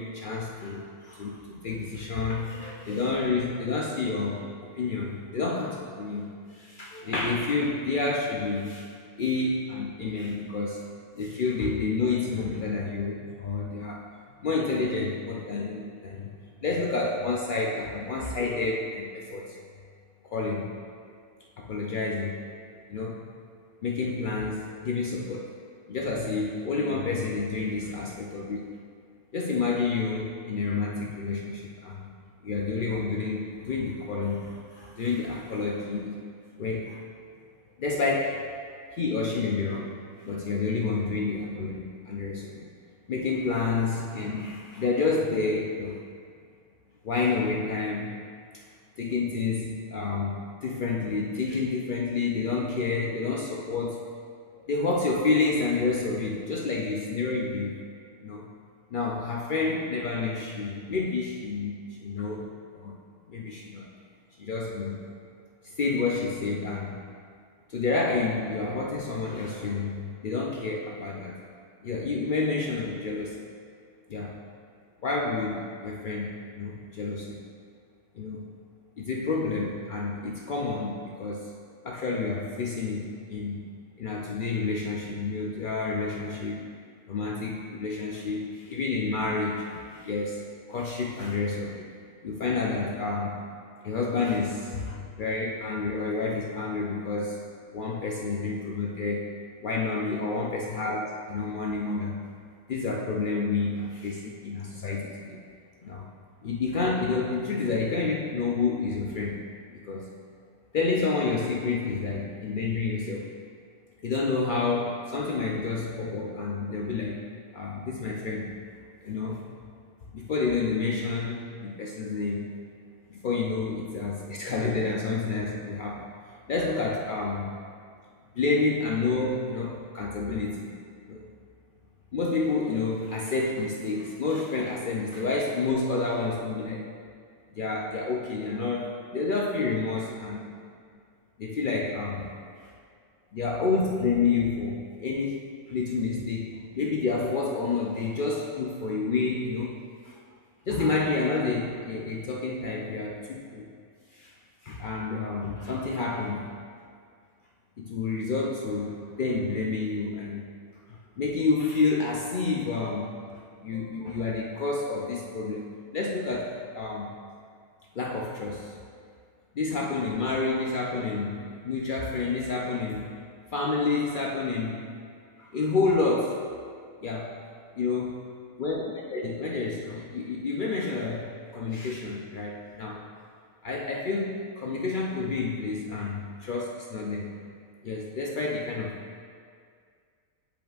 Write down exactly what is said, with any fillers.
a chance to, to, to take decision. They don't re- they don't see your opinion. They don't count your opinion. They, they feel theirs should be A and amen because they feel they, they know it more better than you or they are more intelligent more than you than you. Let's look at one side um, one sided um, effort, calling, apologizing, you know, making plans, giving support. Just as if only one person is doing this aspect of it. Just imagine you in a romantic relationship and you are the only one doing doing the calling, doing the apology. When despite he or she may be wrong, but you're the only one doing the apology and the rest of it. Making plans and they're just there, you know, whining away time, taking things um, differently, thinking differently, they don't care, they don't support, they hurt your feelings and the rest of it, just like the scenario you gave, you know. Now, her friend never knew she, maybe she, she know, or maybe she not. She just you know, said what she said, and to their end, you are hurting someone else's feeling. They don't care about that. Yeah, you may mention jealousy. Yeah, why would my friend, you know, jealousy? You know, it's a problem and it's common because actually we are facing it in in our today relationship, mutual relationship, romantic relationship, even in marriage, yes, courtship and the rest of it. You find out that um the husband is very angry or the wife is angry because one person is being promoted, why not me, or one person has you know money more than. These are problems we are facing in our society today. Now, you, you can't, you know, the truth is that you can't even know who is your friend because telling someone your secret is like endangering yourself. You don't know how something might just pop up and they'll be like, uh, this is my friend, you know. Before they know, they mention the person's name. Before you know, it has escalated and something else will happen. Let's look at um, blaming and no, you know, accountability. Most people, you know, accept mistakes. Most friends accept mistakes. Why most other ones will be like, they are, they are okay. They are not. They don't feel remorse and they feel like um, they are always blaming you for any little mistake. Maybe they are forced or not. They just look for a way, you know. Just imagine you're not a, a, a talking type. You are two people, and um, something happened. It will result to them blaming you and making you feel as if um, you, you you are the cause of this problem. Let's look at um, lack of trust. This happened in marriage, this happened in mutual friends, this happened in family, this happened in a whole lot. Yeah, you know, when, when there is, when there is you, you you may mention uh, communication right now. I, I feel communication could be in place and trust is not there. Yes, despite the kind of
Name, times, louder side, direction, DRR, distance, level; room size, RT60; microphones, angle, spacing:
voice 1, 0.0-4.5 4.7-8.9 9.2-10.8 11.1-14.0 14.4-16.3 16.6-19.6 20.2-20.7 21.6-22.4 22.9-23.2 23.8-25.6 25.9-28.7 29.3-32.1 32.4-36.2 36.6-37.0 37.8-38.5 39.0-39.9 40.2-42.7 43.1-46.0 47.0-48.2 49.0-54.0 54.7-57.8 58.2-58.5 58.9-63.0 63.3-63.9 64.4-65.0 65.6-66.9 67.7-71.4 71.8-73.5 74.1-74.4 75.0-77.4 78.1-78.5 79.0-81.5 81.8-86.6 87.1-90.4 90.7-91.9 92.2-93.5 93.8-97.4 97.7-99.3 99.6-102.2 102.7-105.4 105.8-106.1 106.4-109.4 109.9-110.1 110.7-113.3 114.0-117.3 117.5-118.6 119.0-119.5 120.1-122.6 123.1-126.1 126.5-127.5 128.3-130.7 131.1-131.3 132.1-136.8 137.6-140.5 141.4-142.3 143.3-145.4 145.7-149.8 150.0-150.2 150.7-153.7 154.1-154.3 154.6-156.5 157.8-160.5 160.9-163.2 163.6-167.2 168.0-168.8 169.5-173.2 173.5-174.9 175.4-176.4 177.0-177.4 177.8-178.2 178.6-183.1 183.6-187.4 187.8-189.0, left 4 dB, 90° left, -2 dB, 0.4 m, -29 dB
9.9 x 5.2 x 2.4 m, 2.1 s
omnidirectional pair, 1.5 m